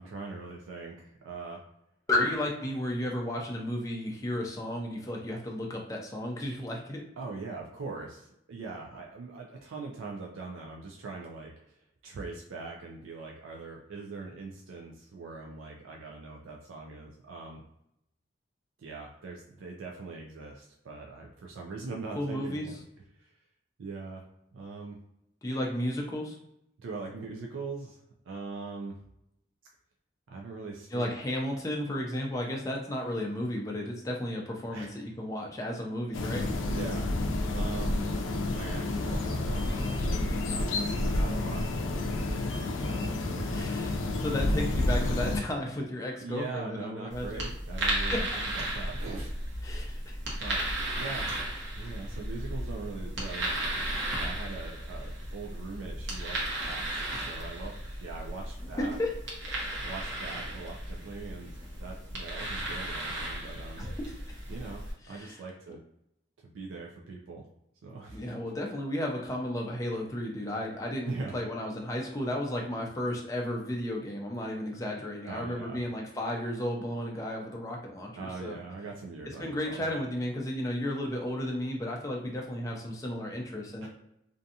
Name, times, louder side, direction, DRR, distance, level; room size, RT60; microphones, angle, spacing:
voice 1, 0.0-1.6 2.1-2.3 7.2-17.6 18.8-22.8 23.2-23.3 23.8-24.2 24.5-25.0 26.8-28.0 28.3-29.0 30.3-31.1 34.7-35.0 36.7-37.1 37.5-38.1 38.5-41.7 42.8-43.5 46.2-49.4 50.0-50.1 50.4-50.6 50.9-51.3 51.8-53.5 54.2-59.0 59.8-61.5 61.8-63.9 64.5-65.8 66.5-67.5 67.8-68.3 71.0-71.4 75.2-75.8 78.2-79.9 83.8-83.9, right 3 dB, 90° right, 0 dB, 0.4 m, -41 dB
voice 2, 2.1-7.0 22.1-22.7 25.4-26.4 30.9-36.4 43.5-47.4 48.1-48.2 49.6-50.4 58.8-59.1 59.5-59.6 63.8-63.9 64.3-64.4 65.0-65.4 68.1-78.6 79.4-83.9, left 1 dB, 15° left, 0 dB, 0.4 m, -33 dB
sound 1, 36.1-45.4, left 2 dB, 85° left, 0.4 m, -29 dB
sound 2, 47.1-64.9, right 1 dB, 65° right, 0.9 m, -35 dB
2.5 x 2.3 x 2.7 m, 0.80 s
head